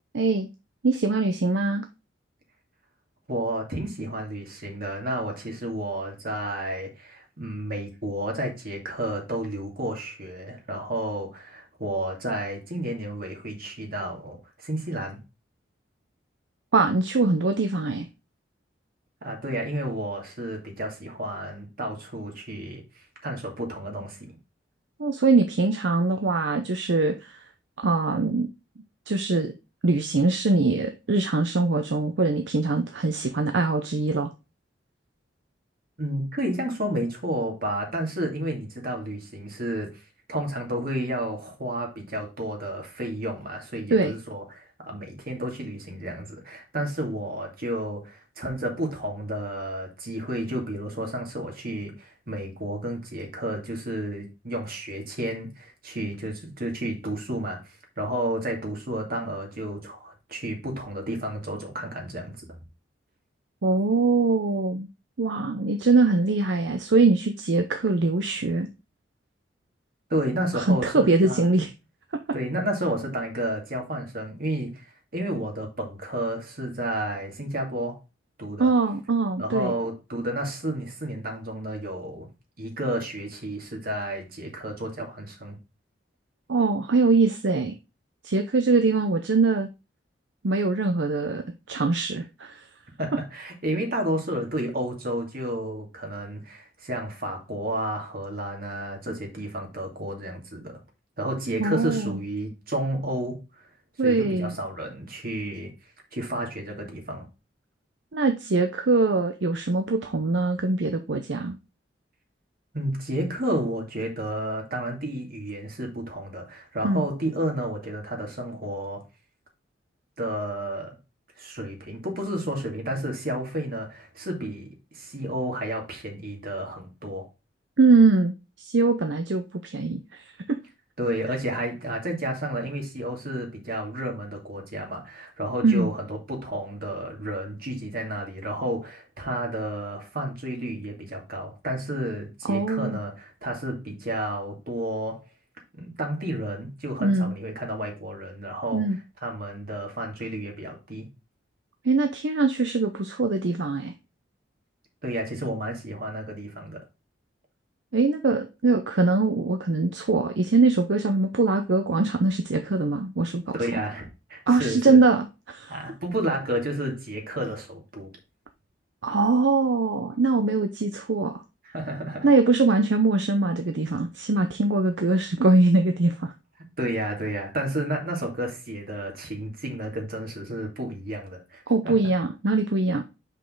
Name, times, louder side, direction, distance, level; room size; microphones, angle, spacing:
voice 1, 0.1-0.5 0.8-1.9 16.7-18.1 25.0-27.4 27.8-28.5 29.1-29.5 29.8-34.3 43.9-44.1 63.6-64.9 65.2-68.7 70.5-71.7 78.6-79.7 86.5-87.7 88.2-89.7 90.4-92.6 101.6-102.2 104.0-104.5 108.1-111.5 116.8-117.1 127.8-130.3 135.6-135.9 142.4-143.0 147.0-147.3 148.7-149.0 151.8-153.9 157.9-163.5 164.5-165.7 169.0-171.3 172.2-176.3 181.7-183.0, right 3 dB, 75° right, 0.7 m, -22 dB
voice 2, 3.3-15.2 19.2-24.3 36.0-57.6 58.0-62.4 70.1-71.6 72.3-78.0 78.4-78.7 79.4-82.3 82.6-85.6 93.0-100.7 101.2-103.4 104.0-105.7 106.1-107.2 112.7-119.0 120.2-121.0 121.4-124.7 124.9-127.3 131.0-145.3 145.7-148.8 149.2-151.1 155.0-156.8 163.5-165.0 165.7-168.1 171.6-172.3 176.8-182.0, right 1 dB, 55° right, 2.4 m, -31 dB
6.2 x 5.4 x 3.7 m
head